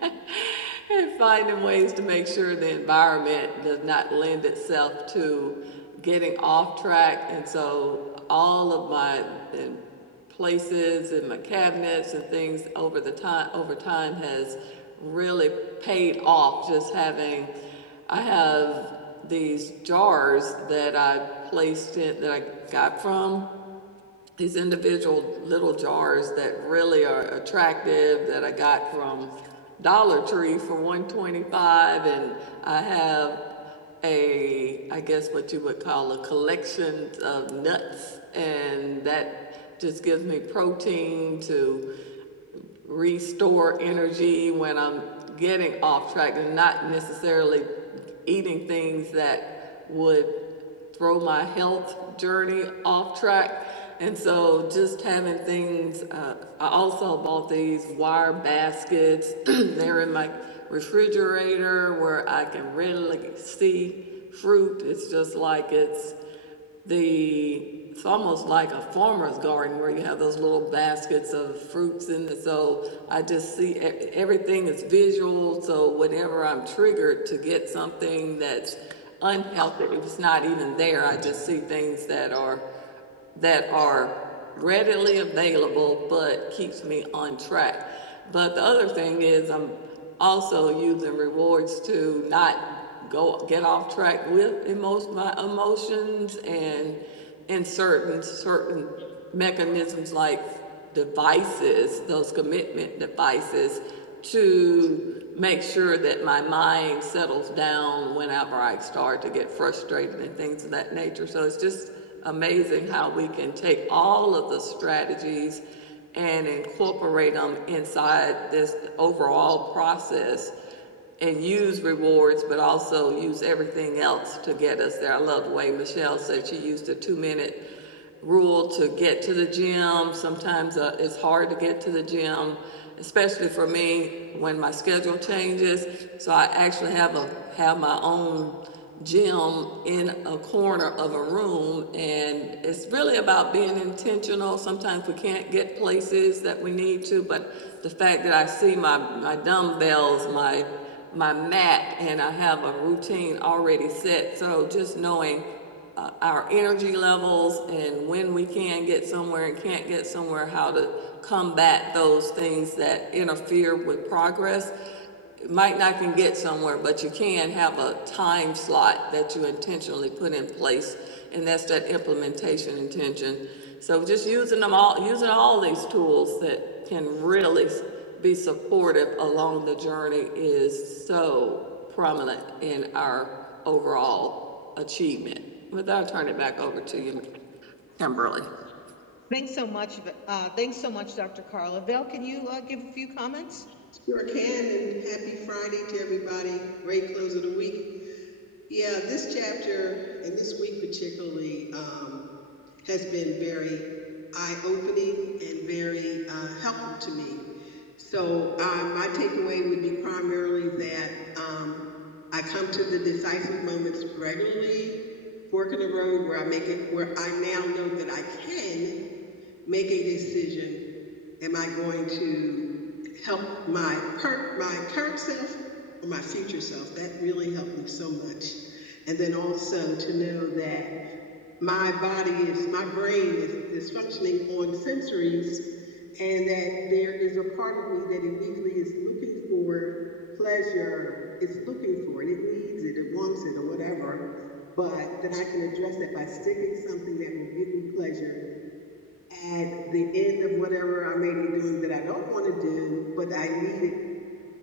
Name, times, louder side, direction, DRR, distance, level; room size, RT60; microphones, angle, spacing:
voice 1, 0.0-5.6 6.0-8.0 8.3-9.8 10.4-14.8 15.0-15.6 15.8-18.9 19.2-21.2 21.5-23.4 24.4-29.3 29.8-32.3 32.6-33.4 34.0-39.3 39.8-41.8 42.5-47.7 47.9-49.4 49.9-50.3 51.0-60.3 60.7-64.0 64.3-65.9 66.9-67.7 68.0-82.6 83.4-84.1 84.6-89.7 90.2-97.0 97.5-98.9 99.3-100.4 100.9-103.8 104.2-105.0 105.3-111.8 112.2-120.5 121.2-138.5 139.0-150.7 151.1-155.4 156.0-160.9 161.2-165.1 165.4-177.8 178.2-180.8 181.1-181.6 182.0-183.3 183.7-184.3 184.8-185.4 185.7-187.2 188.0-188.5, right 4 dB, 75° right, 8 dB, 0.9 m, -23 dB
voice 2, 96.5-97.3 99.0-99.2 105.0-105.1 128.1-128.3 130.5-130.6 135.8-135.9 144.0-144.1 146.4-146.5 159.7-159.8 165.3-165.4 170.0-170.1 187.5-187.6 193.5-193.6 194.1-197.7 198.1-198.3 198.7-202.2 202.8-203.8 204.3-211.8 212.3-214.9 215.5-219.0 219.7-220.8 221.4-222.7 223.1-225.5 226.0-230.9 231.6-235.6 235.9-239.9 240.4-244.2 244.8-248.4 249.3-254.1, left 1 dB, 65° left, 0 dB, 2.4 m, -29 dB
voice 3, 189.3-193.6, left 4 dB, 45° left, 11 dB, 0.8 m, -31 dB
25.5 x 11.5 x 9.1 m, 2.6 s
head